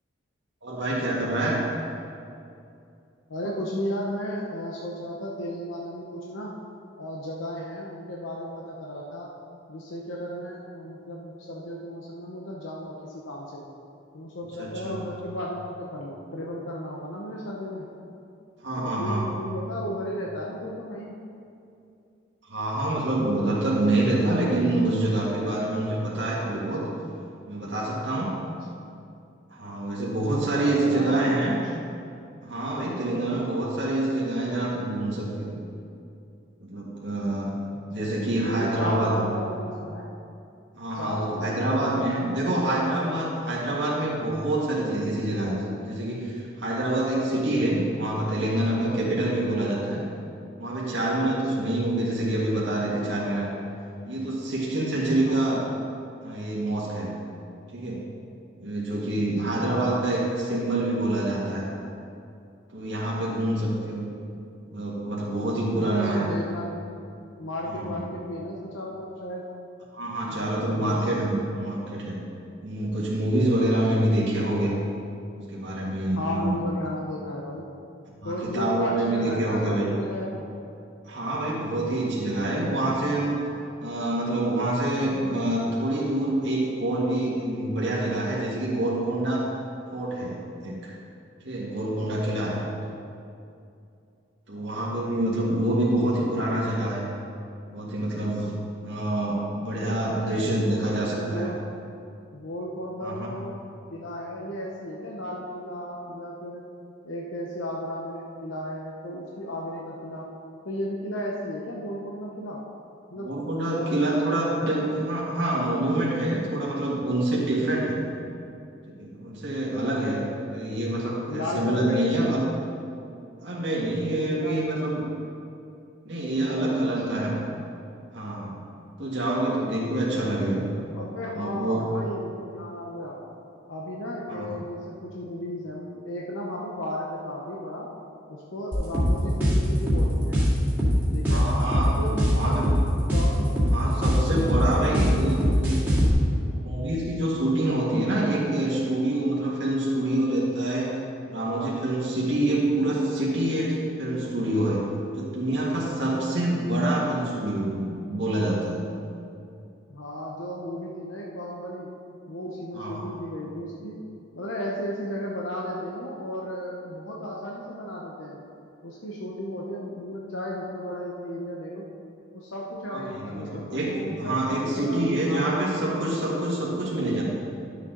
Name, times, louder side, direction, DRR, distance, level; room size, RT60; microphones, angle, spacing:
voice 1, 0.6-1.6 14.6-15.0 18.6-19.3 22.4-26.8 27.5-28.3 29.5-31.6 32.4-35.6 36.6-37.5 37.9-39.3 40.7-50.0 50.6-53.5 54.1-55.6 56.2-57.1 57.7-58.0 58.6-61.7 62.7-64.1 64.7-66.3 67.7-68.1 69.9-72.2 72.6-74.7 75.4-76.6 78.2-79.9 81.0-83.4 83.8-89.5 89.9-90.9 91.5-92.6 94.5-97.0 97.7-98.5 98.8-101.5 103.0-103.3 113.1-118.0 118.9-122.5 123.4-125.0 126.1-127.4 128.1-128.6 129.0-130.6 131.3-131.9 134.3-134.6 141.3-142.0 142.3-142.7 143.7-145.8 146.5-151.0 151.3-154.9 155.1-158.8 162.7-163.0 172.9-177.2, right 1 dB, 65° right, -6 dB, 1.8 m, -26 dB
voice 2, 3.3-6.5 7.0-9.3 9.7-13.6 14.1-17.9 18.8-21.2 28.3-28.4 30.4-31.6 37.7-38.2 38.4-40.1 40.9-42.6 51.2-51.7 55.2-55.5 59.1-59.6 65.7-66.8 67.4-69.4 70.3-71.1 73.9-74.1 76.2-77.7 78.2-80.5 94.5-95.0 99.8-101.6 102.3-103.6 103.9-106.6 107.0-110.3 110.6-112.6 113.1-114.1 114.4-114.8 120.5-120.6 121.3-122.4 124.2-124.6 127.1-127.2 129.0-129.1 129.4-129.6 130.9-133.2 133.7-137.9 138.3-140.4 141.1-141.4 142.0-142.6 143.1-143.6 144.1-145.5 159.9-161.9 162.3-164.0 164.3-168.4 168.8-171.8 172.3-175.7, left 1 dB, 80° left, -2 dB, 0.9 m, -34 dB
sound 1, 138.7-146.1, equal, 10° right, 2.1 m, -22 dB
12.0 x 6.9 x 3.9 m, 2.6 s
head